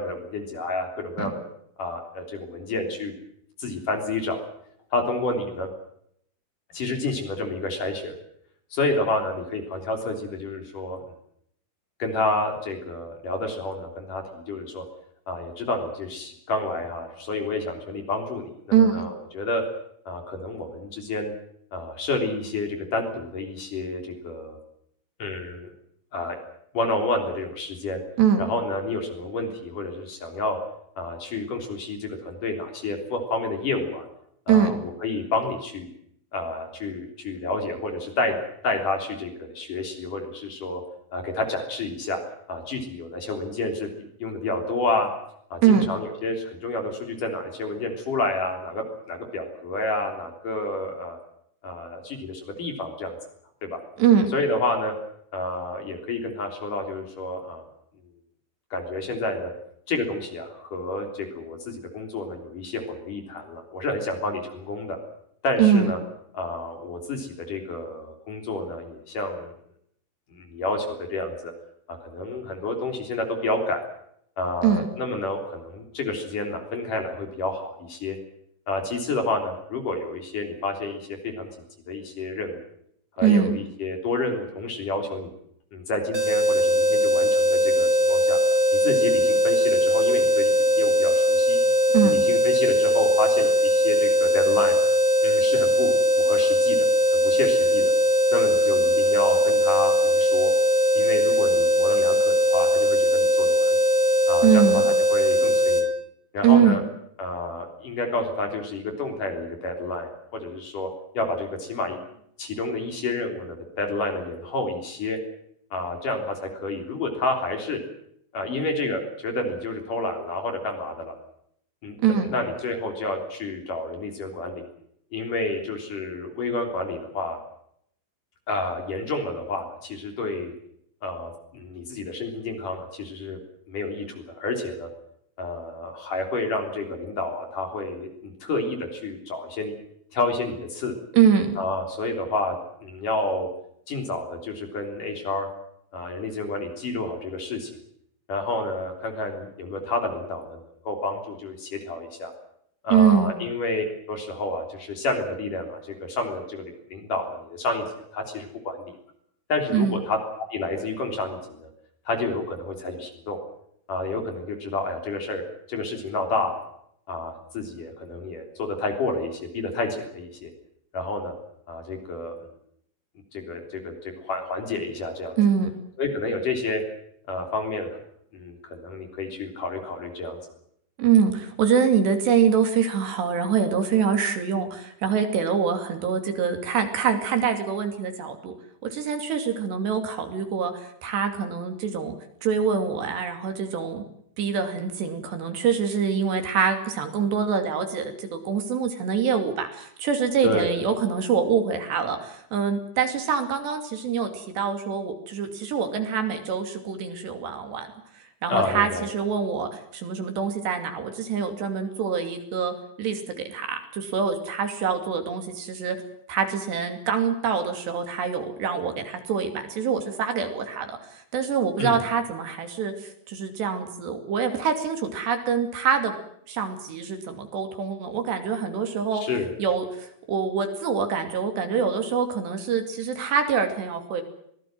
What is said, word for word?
的文件夹呀，各种各样的啊呃这个文件去自己翻自己找，它通过你呢，其实进行了这么一个筛选。所以的话呢，你可以旁敲侧击的，就是说跟他这个聊的时候呢，跟他提，就是说啊，也知道你就是刚来啊，所以我也想全力帮助你。那么呢，嗯我觉得啊，可能我们之间啊设立一些这个单独的一些这个嗯啊 one on one 的这种时间，然嗯后呢，你有什么问题，或者是想要啊去更熟悉这个团队哪些方方面的业务啊，啊，嗯我可以帮你去啊去去了解，或者是带带他去这个学习，或者是说啊给他展示一下啊具体有哪些文件是比用的比较多啊。啊，经嗯常有些很重要的数据在哪一些文件出来呀？哪个哪个表格呀？哪个呃呃具体的什么地方这样子，对吧？所嗯以的话呢，呃，也可以跟他说到，就是说啊，嗯，感觉现在呢，这个东西啊，和这个我自己的工作呢，有一些混为一谈了。我是很想帮你成功的，但是呢，嗯啊、我自己的这个工作呢，也像嗯你要求的这样子啊，可能很多东西现在都比较赶啊，嗯那么呢，可能这个时间呢分开来会比较好一些啊。其次的话呢，如果有一些你发现一些非常紧急的一些任务，还有嗯一些多任务同时要求你嗯在今天或者是明天就完成的这个情况下，你自己理性分析了之后，因为你对业务比较熟悉，你理性嗯分析了之后，发现有一些这个 deadline，嗯，是很不符合实际的，很不切实际的，那么你就一定要跟他明说，因为如果你模棱两可的话，他就会觉得你做得完，啊，这样的话他就会更催你。然后呢，嗯呃，应该告诉他就是一个动态的一个 deadline，或者是说要把这个起码一其中的一些任务呢 deadline 呢延后一些，啊，这样的话才可以。如果他还是啊、因为这个觉得你就是偷懒了或者干嘛的了，嗯，那那你最后就要去找人力资源管理，因为就是微观管理的话，啊、严重了的话，其实对呃嗯你自己的身心健康呢其实是没有益处的，而且呢，呃还会让这个领导啊，他会嗯特意的去找一些你挑一些你的刺嗯啊、所以的话，嗯要尽早的就是跟 H R 啊、人力资源管理记录好这个事情，然后呢，看看有没有他的领导呢能够帮助，就是协调一下。啊、嗯因为很多时候啊，就是下面的力量啊，这个上面的这个领领导呢，你的上一级他其实不管你的，但是如果他嗯的压力来自于更上一级呢，他就有可能会采取行动啊，有可能就知道，哎呀，这个事儿这个事情闹大了啊，自己也可能也做得太过了一些，逼得太紧了一些，然后呢，啊，这个嗯这个这个这个缓缓解一下这样子，嗯所以可能有这些呃方面，嗯，可能你可以去考虑考虑这样子。嗯，我觉得你的建议都非常好，然后也都非常实用，然后也给了我很多这个看看看待这个问题的角度。我之前确实可能没有考虑过，他可能这种追问我呀，然后这种逼得很紧，可能确实是因为他想更多的了解这个公司目前的业务吧。确实这一点对，有可能是我误会他了。嗯，但是像刚刚其实你有提到说我就是其实我跟他每周是固定是有 one on one 的。然后啊，明白，他其实问我什么什么东西在哪，我之前有专门做了一个 list 给他，就所有他需要做的东西，其实他之前刚到的时候，他有让我给他做一版，其实我是发给过他的，但是我不知道他嗯。怎么还是就是这样子，我也不太清楚他跟他的上级是怎么沟通的，我感觉很多时候是，有我我自我感觉，我感觉有的时候可能是其实他第二天要汇报。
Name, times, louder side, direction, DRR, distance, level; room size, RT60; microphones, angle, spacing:
voice 1, 0.0-1.4 1.8-3.1 3.6-4.4 4.9-5.7 6.7-8.2 8.7-11.0 12.0-14.8 15.3-19.6 20.1-21.3 21.7-24.6 25.2-25.7 26.1-26.4 26.7-28.0 28.4-30.6 31.0-34.0 34.5-35.9 36.3-40.8 41.1-42.2 42.5-43.9 44.2-45.1 45.5-51.2 51.6-53.1 53.6-53.8 54.3-54.9 55.3-57.6 58.7-59.5 59.9-65.0 65.4-66.0 66.3-69.5 70.3-71.5 71.9-73.8 74.4-78.2 78.7-81.5 81.9-82.6 83.2-85.3 85.7-88.4 88.7-91.6 92.0-94.8 95.2-96.8 97.1-97.9 98.3-100.5 100.9-103.8 104.3-105.9 106.3-106.8 107.2-110.9 111.1-112.0 112.4-115.2 115.7-117.8 118.3-121.1 121.8-122.0 122.2-124.7 125.1-127.4 128.5-130.5 131.0-133.4 133.7-134.9 135.4-139.7 140.1-141.0 141.6-143.5 143.9-145.5 145.9-147.7 148.3-152.3 152.8-159.0 159.5-160.2 160.5-161.7 162.1-163.4 163.9-166.6 167.1-170.5 170.9-171.3 171.7-172.5 173.3-175.4 176.0-176.8 177.3-178.0 178.3-180.4 200.4-200.7 208.5-209.1 221.8-222.0 229.1-229.5, left 2 dB, 45° left, 5 dB, 4.7 m, -29 dB
voice 2, 18.7-19.1 28.2-28.5 34.5-34.8 45.6-45.9 54.0-54.3 65.6-65.9 74.6-74.9 83.2-83.6 91.9-92.2 104.4-104.8 106.4-106.8 122.0-122.3 141.1-141.6 152.9-153.3 159.7-160.0 175.4-175.7 181.0-188.6 188.8-192.1 192.4-194.0 194.4-207.9 208.1-213.2 213.5-216.0 216.3-226.1 226.5-229.2 229.6-234.2, right 7 dB, 65° right, 6 dB, 4.7 m, -24 dB
sound 1, 86.1-105.9, equal, 20° right, 4.4 m, -20 dB
25.0 x 18.5 x 7.7 m, 0.70 s
omnidirectional pair, 5.4 m